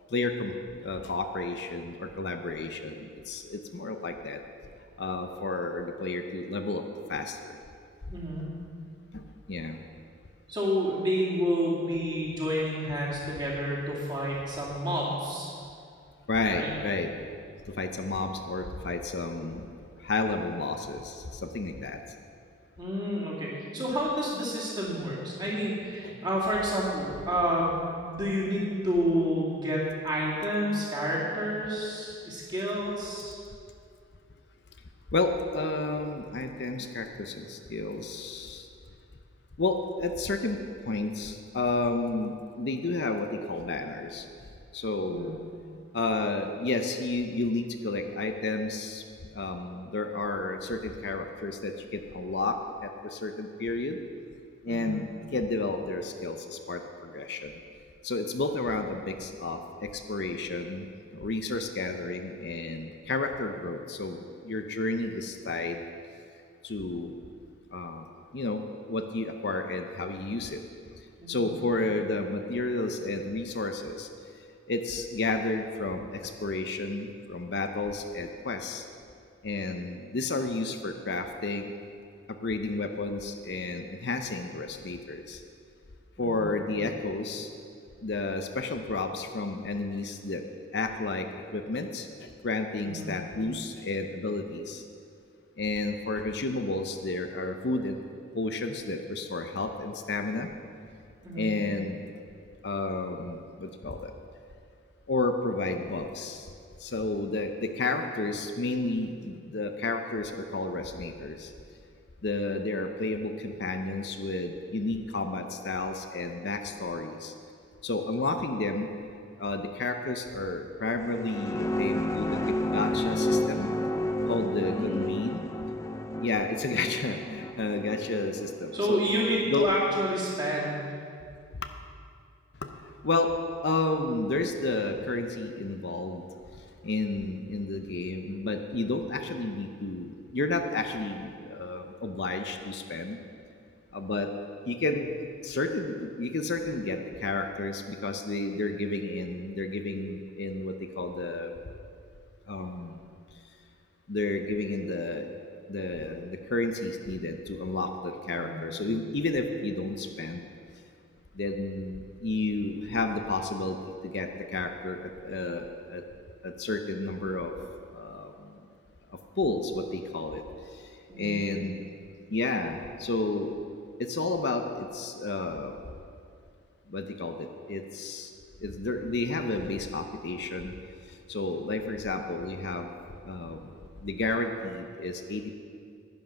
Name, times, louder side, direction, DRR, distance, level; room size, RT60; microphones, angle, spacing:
voice 1, 0.0-4.4 5.0-6.8 7.1-7.6 9.1-9.8 16.3-17.1 17.7-19.7 20.0-22.0 26.0-26.1 35.1-38.7 39.6-44.3 44.7-45.3 45.9-49.0 49.3-54.0 54.6-55.1 55.3-57.5 58.0-65.8 66.6-67.1 67.7-68.1 68.3-70.6 71.3-74.1 74.7-78.8 79.4-81.6 82.4-85.4 86.2-87.5 88.0-90.4 90.7-91.3 91.5-94.8 95.6-98.0 98.3-100.5 101.3-102.0 102.6-104.1 105.1-106.5 106.8-111.5 112.2-117.3 117.8-118.9 119.4-122.4 122.7-123.7 124.3-125.4 126.2-129.0 129.4-129.7 131.6-131.7 132.6-132.8 133.0-133.4 133.6-136.2 136.8-143.2 143.9-144.3 144.7-145.2 145.4-151.5 152.5-153.1 154.1-155.3 155.7-160.5 161.3-163.8 164.0-166.0 166.4-167.5 167.9-168.5 169.4-170.4 171.2-171.9 172.3-173.5 174.0-175.7 176.9-178.3 178.6-180.7 181.3-182.9 183.2-183.6 184.0-185.5, left 3 dB, 60° left, 6 dB, 0.6 m, -31 dB
voice 2, 8.1-8.5 10.5-15.5 16.5-16.7 22.8-33.4 45.1-45.4 54.7-55.0 71.2-71.5 86.2-86.4 92.8-93.1 101.2-101.5 124.7-125.2 128.7-130.8 158.3-158.6 171.1-171.4, equal, 20° right, -5 dB, 2.4 m, -29 dB
sound 1, 121.0-129.6, left 1 dB, 15° left, 0.3 m, -31 dB
10.5 x 10.0 x 5.9 m, 2.3 s
head